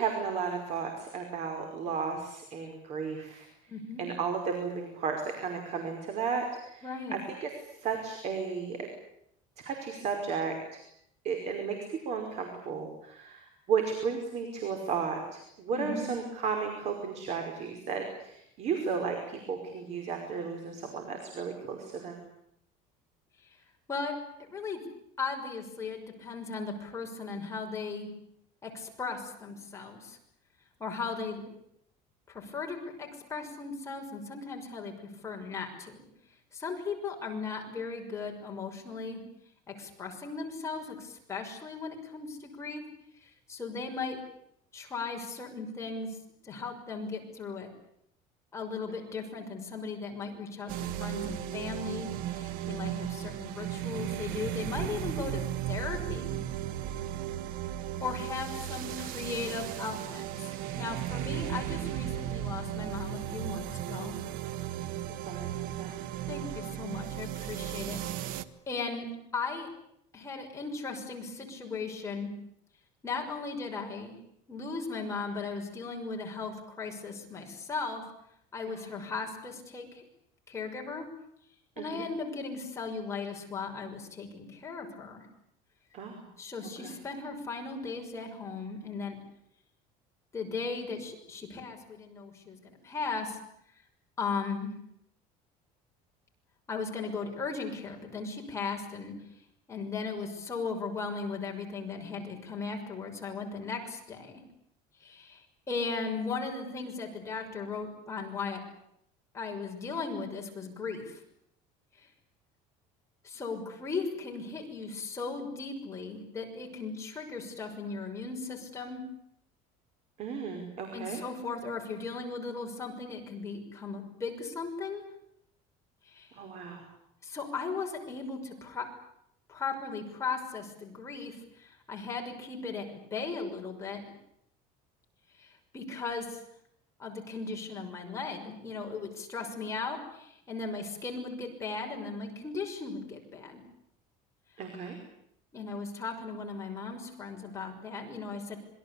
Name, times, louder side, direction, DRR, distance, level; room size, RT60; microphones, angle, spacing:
voice 1, 0.0-3.5 4.0-8.9 9.6-10.6 11.2-22.2 64.9-66.0 78.7-78.9 81.8-82.0 85.9-86.2 86.6-86.9 120.2-121.2 126.3-126.9 144.6-145.0, right 5 dB, 45° right, 4 dB, 5.3 m, -34 dB
voice 2, 3.7-4.0 6.8-7.2 15.7-16.1 23.9-24.1 24.5-24.8 25.2-28.1 28.6-30.2 30.8-31.4 32.3-36.0 36.5-39.2 39.7-42.8 43.2-44.2 44.7-46.2 46.4-47.7 48.5-55.4 55.7-56.4 58.0-64.2 66.3-68.0 68.7-69.1 69.3-69.7 70.1-72.3 73.0-74.1 74.5-78.0 78.5-80.0 80.5-81.1 81.8-85.3 86.4-89.2 90.3-93.4 94.2-94.7 96.7-99.1 99.7-104.4 105.0-108.6 109.3-111.2 113.2-119.0 120.9-125.0 126.1-126.3 127.2-128.9 129.5-134.0 135.4-136.4 137.0-143.6 145.5-148.6, left 4 dB, 20° left, 1 dB, 6.1 m, -37 dB
ambient-break, 50.7-68.4, right 12 dB, 65° right, 1.7 m, -36 dB
27.0 x 23.0 x 8.6 m, 0.74 s
cardioid pair, 150°, 16 cm